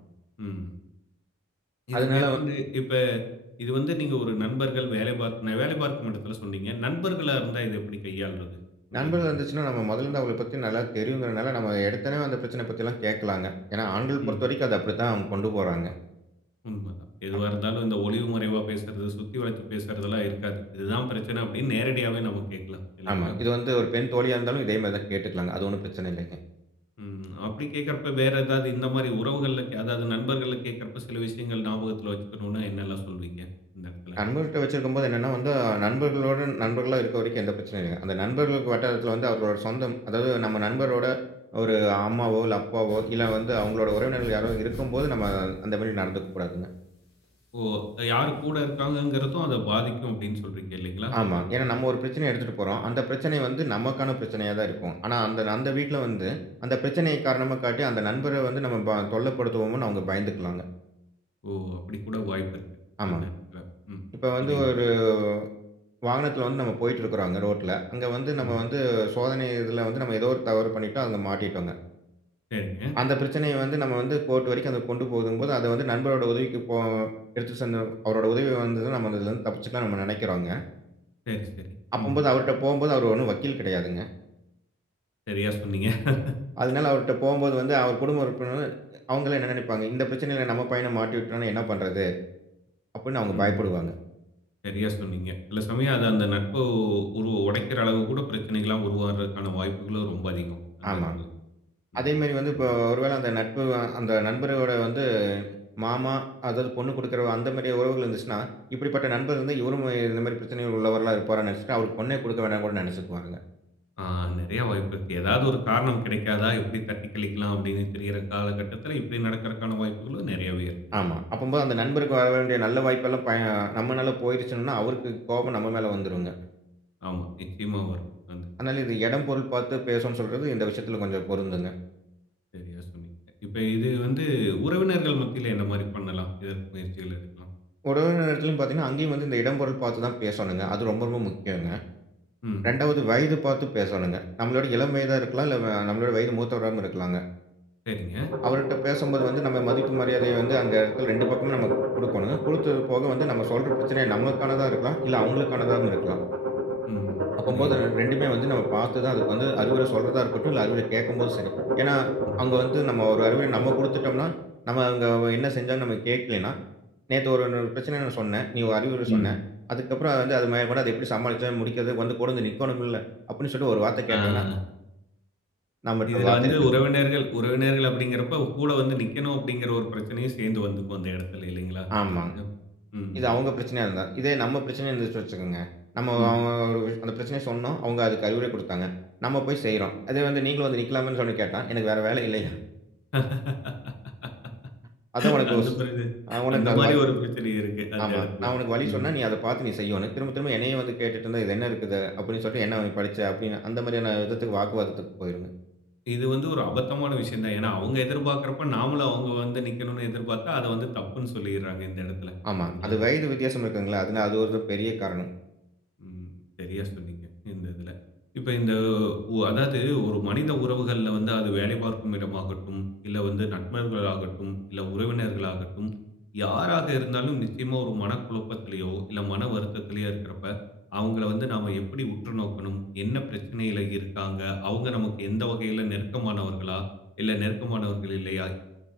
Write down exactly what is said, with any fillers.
ம். இதுவே அதனால வந்து இப்ப இது வந்து நீங்க ஒரு நண்பர்கள் வேலை பார்க்க வேலை பார்க்கும் இடத்துல சொன்னீங்க. நண்பர்களா இருந்தா இத எப்படி கையாள்றது? இந்த நண்பர்கள் இதுல. இருந்துச்சுன்னா, நம்ம முதல்ல இருந்து அவங்கள பத்தி நல்லா தெரியுங்கிறனால, நம்ம எடுத்தோனே அந்த பிரச்சனை பத்திலாம் கேட்கலாங்க. ஏன்னா, ஆண்கள் ம். பொறுத்தவரைக்கும் அத அப்படித்தான் அவங்க கொண்டு போறாங்க. உண்மதான். எதுவா இருந்தாலும் இந்த ஒளிவு மறைவா பேசுறது, சுத்தி வளைச்சு பேசுறதெல்லாம் இருக்காது. இதுதான் பிரச்சனை அப்படின்னு நேரடியாவே நம்ம கேட்கலாம். ஆமா. இல்லைங்களா? இது வந்து ஒரு பெண் தோழியா இருந்தாலும் இதே மாரி தான் கேட்டுக்கலாங்க. அது ஒண்ணும் பிரச்சனை இல்லைங்க. ம். அப்படி கேட்கிறப்ப வேற ஏதாவது இந்த மாரி உறவுகள்ல அதாவது நண்பர்கள்ல கேட்கிறப்ப சில விஷயங்கள் ஞாபகத்துல வச்சுக்கணும்னா என்னல்லாம் சொல்வீங்க? இந்த இடத்துல. நண்பர்கிட்ட வச்சிருக்கும்போது என்னன்னா வந்து, நண்பர்களோட நண்பர்களா இருக்க வரைக்கும் எந்த பிரச்சனையும் இல்லங்க. அந்த நண்பர்களுக்கு வட்டாரத்தில வந்து அவர்களோட சொந்தம் அதாவது நம்ம நண்பரோட ஒரு அம்மாவோ, இல்ல அப்பாவோ, இல்ல வந்து அவங்களோட உறவினர்கள் யாரோ இருக்கும்போது, நம்ம அந்த மாரி நடந்துக்க கூடாதுங்க. ஓ! யாரு கூட இருக்காங்கங்கிறதும் அத பாதிக்கும் அப்படின்னு சொல்றீங்க இல்லைங்களா? ஆமா. ஏன்னா நம்ம ஒரு பிரச்சனைய எடுத்துட்டு போறோம். அந்த பிரச்சனை வந்து நமக்கான பிரச்சனையா தான் இருக்கும். ஆனா அந்த அந்த வீட்ல வந்து அந்த பிரச்சனைய காரணமா காட்டி அந்த நண்பர வந்து நம்ம ப தொல்லப்படுத்துவோமோன்னு அவங்க பயந்துக்கலாங்க. ஓ! அப்படி கூட வாய்ப்பு இருக்கு. அந்த ஆமாங்க. நேரத்துல. ம். இப்ப வந்து புரியுது. ஒரு வாகனத்தில வந்து நம்ம போயிட்டு இருக்கிறோங்க ரோட்ல. அங்க வந்து நம்ம ம். வந்து சோதனை இதில வந்து நம்ம ஏதோ ஒரு தவறு பண்ணிட்டோம். அங்க மாட்டிட்டோங்க. சரிங்க. அந்த பிரச்சனைய வந்து நம்ம வந்து கோர்ட் வரைக்கும் அத கொண்டு போகும்போது, அத வந்து நண்பரோட உதவிக்கு போ எடுத்துட்டு சென்று அவரோட உதவி வந்தது நம்ம அதுலருந்து தப்பிச்சுக்கலாம்னு நம்ம நெனைக்கிறோங்க. சரி, சரி. ம். அப்பம்போது அவர்ட்ட போம்போது அவர் ஒண்ணும் வக்கீல் கிடையாதுங்க. சரியா சொன்னீங்க. அதனால அவர்ட்ட போம்போது வந்து அவர் குடும்ப உறுப்பினர் அவங்களே என்ன நெனைப்பாங்க, இந்த பிரச்சனையில நம்ம பையன மாட்டி விட்டோம்னா என்ன பண்றது? அப்படின்னு அவங்க ம். பயப்படுவாங்க. சரியா சொன்னீங்க. சில சமயம் அது அந்த நட்பு உரு உடைக்கிற அளவு கூட பிரச்சனைகளா உருவாகுறதுக்கான வாய்ப்புகளும் ரொம்ப அதிகம். அந்த ஆமா. இடத்துல. ம். அதேமாரி வந்து இப்போ ஒருவேள அந்த நட்பு அந்த நண்பரோட வந்து மாமா, அதாவது பொண்ணு குடுக்குற அந்த மாரி உறவுகள் இருந்துச்சுன்னா, இப்படிப்பட்ட நண்பர் வந்து இவரும் இந்த மாரி பிரச்சனைகள் உள்ளவரா இருப்பார்ன்னு நெனைச்சுட்டு, அவருக்கு பொண்ணே குடுக்க வேணாம்னு கூட நெனைச்சுக்குவாங்க. ஆ நெறைய வாய்ப்பு இருக்கு. ஏதாவது ஒரு காரணம் கிடைக்காதா? எப்படி தட்டி கழிக்கலாம் அப்படின்னு தெரியிற காலகட்டத்தில இப்படி நடக்கறக்கான வாய்ப்புகளும் நெறையவே இருக்கு. ஆமா. அப்பம்போது அந்த நண்பருக்கு வர வேண்டிய நல்ல வாய்ப்பெல்லாம் ப நம்மனால போயிருச்சுன்னா, அவருக்கு கோபம் நம்ம மேல வந்துருங்க. ஆமா. நிச்சயமா வரும். அந்த அதனால இது இடம், பொருள் பார்த்து பேசணும்னு சொல்றது இந்த விஷயத்துல கொஞ்சம் பொருந்துங்க. சரியா சொன்னீங்க. இப்ப இது வந்து உறவினர்கள் மத்தியில என்ன மாரி பண்ணலாம்? இதற்கு முயற்சிகள் எடுக்கலாம்? உறவினர் இடத்துலயும் பார்த்தீங்கன்னா, அங்கேயும் வந்து இந்த இடம், பொருள் பார்த்து தான் பேசணுங்க. அது ரொம்ப ரொம்ப முக்கியங்க. ம். இரண்டாவது வயது பார்த்து பேசணுங்க. நம்மளோட இளம் வயதா இருக்கலாம், இல்ல வ நம்மளோட வயது மூத்தவராவும் இருக்கலாங்க. சரிங்க. அவர்ட்ட பேசும்போது வந்து நம்ம மதிப்பு மரியாதைய வந்து அந்த இடத்துல இரண்டு பக்கமும் நம்ம குடுக்கணும். குடுத்தது போக வந்து நம்ம சொல்ற பிரச்சனை நமக்கானதா இருக்கலாம், இல்ல அவங்களுக்கானதாவும் இருக்கலாம். ம். அப்பம்போது புரியுது. 2மே வந்து நம்ம பார்த்து தான் அதுக்கு வந்து அறிவுரை சொல்றதா இருக்கட்டும், இல்ல அறிவுரை கேட்கும்போது சரி. ஏன்னா, ம். அங்க வந்து நம்ம ஒரு அறிவுரை நம்ம குடுத்துட்டோம்னா, நம்ம அங்க என்ன செஞ்சாங்கன்னு நம்ம கேட்கலைன்னா, நேத்து ஒரு ஒரு பிரச்சனை நான் சொன்னேன். நீ ஒரு அறிவுரை சொன்ன. ம். அதுக்கப்புறம் வந்து அது மேற்கொண்டு அத எப்படி சமாளிச்சேன், முடிக்கிறது வந்து கூட வந்து நிக்கணும்ல, அப்படின்னு சொல்லிட்டு ஒரு வார்த்தை கேட்டாங்கன்னா, ஆ. நம்மட்ட இதுல வார்த்தை வந்து இருக்காது. உறவினர்கள் உறவினர்கள் அப்படிங்கிறப்ப கூட வந்து நிக்கணும் அப்படிங்கிற ஒரு பிரச்சனையும் சேர்ந்து வந்துக்கும் அந்த இடத்துல இல்லைங்களா? இந்த ஆமா. இதுல. ம். இது அவங்க பிரச்சனையா இருந்தா. இதே நம்ம பிரச்சனையா இருந்துச்சு வச்சுக்கோங்க. நம்ம ம். அவங்க ஒரு அந்த பிரச்சனைய சொன்னோம். அவங்க அதுக்கு அறிவுரை குடுத்தாங்க. நம்ம போய் செய்றோம். அதே வந்து நீங்களும் வந்து நிக்கலாமான்னு சொல்லி கேட்டா, எனக்கு வேற வேலை இல்லையா? அதான் உனக்கு அந்த ஸ் பிறகு அ உனக்கு அந்த அது மாரி வ ஒரு பிரச்சனை இருக்கு அந்த ஆமா. இடத்துல. நான் உனக்கு வழி ம். சொன்னா, நீ அத பார்த்து நீ செய்யணும். திரும்ப திரும்ப என்னையே வந்து கேட்டுட்டு இருந்தா, இது என்ன இருக்குது? அப்படின்னு சொல்லிட்டு, என்ன நீ படிச்ச? அப்படின்னு அந்த மாரியான விதத்துக்கு வாக்குவாதத்துக்கு போயிருங்க. இது வந்து ஒரு அபத்தமான விஷயம் தான். ஏன்னா அவங்க எதிர்பார்க்கிறப்ப நாமளும் அவங்க வந்து நிக்கணும்னு எதிர்பார்த்தா, அத வந்து தப்புன்னு சொல்லிர்றாங்க இந்த இடத்துல. ஆமா. இல்லைங்களா? அது வயது வித்தியாசம் இருக்குங்களா, அதனால அது ஒரு பெரிய காரணம். ம். சரியா சொன்னீங்க. இந்த இதுல. இப்ப இந்த ஒ அதாவது ஒரு மனித உறவுகள்ல வந்து அது வேலை பார்க்கும் இடமாகட்டும், இல்ல வந்து நண்பர்களாகட்டும், இல்ல உறவினர்களாகட்டும், யாராக இருந்தாலும் நிச்சயமா ஒரு மனக்குழப்பத்திலயோ, இல்ல மன வருத்தத்திலயோ இருக்கிறப்ப, அவங்கள வந்து நாம எப்படி உற்று நோக்கணும்? என்ன பிரச்சனையில இருக்காங்க? அவங்க நமக்கு எந்த வகையில நெருக்கமானவர்களா? இல்ல நெருக்கமானவர்கள் இல்லையா?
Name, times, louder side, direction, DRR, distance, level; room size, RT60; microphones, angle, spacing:
voice 1, 0.4-0.7 1.9-3.2 3.6-8.6 8.9-9.3 14.2-14.4 16.6-17.0 17.2-23.3 27.0-33.5 33.7-34.2 47.5-51.7 61.4-62.6 63.1-64.0 64.4-64.6 68.4-68.5 72.5-73.0 81.3-81.5 82.0-82.1 85.3-86.4 93.3-93.6 94.6-101.3 101.9-102.1 102.5-102.6 114.0-120.7 127.0-128.5 132.5-133.1 133.4-137.5 142.4-142.6 147.9-148.3 156.9-157.7 162.3-162.4 169.1-169.3 174.1-174.6 176.1-182.5 182.9-183.3 186.1-186.3 193.1-193.9 194.2-194.3 195.2-198.5 198.8-199.0 206.1-212.3 212.6-213.0 216.0-216.3 216.6-217.2 217.4-217.9 218.3-225.9 226.3-230.6 230.9-236.8 237.2-238.6, left 2 dB, 65° left, 8 dB, 0.8 m, -28 dB
voice 2, 1.9-2.4 8.9-15.9 23.1-26.4 34.2-41.2 41.5-46.7 51.1-60.6 63.0-63.3 64.2-65.5 66.0-71.8 73.0-80.6 81.9-84.1 86.6-92.2 92.9-94.0 100.8-101.2 101.9-105.5 105.8-113.4 120.9-126.3 128.6-131.8 137.8-141.8 142.6-147.2 148.4-156.2 157.4-162.1 162.4-164.3 164.7-166.6 167.1-169.4 169.7-174.5 175.8-176.5 181.9-182.3 183.1-185.7 185.9-188.9 189.2-192.6 195.1-195.7 196.3-197.0 198.0-205.5 212.4-215.3, right 2 dB, 15° right, 6 dB, 0.4 m, -26 dB
sound 1, 42.9-45.4 46.4-46.5 47.2-47.3 48.1-48.8 49.1-49.3, equal, 45° left, 1.7 m, -38 dB
sound 2, 148.2-164.2, equal, 60° right, 0.9 m, -28 dB
8.7 x 5.4 x 3.4 m, 0.87 s
head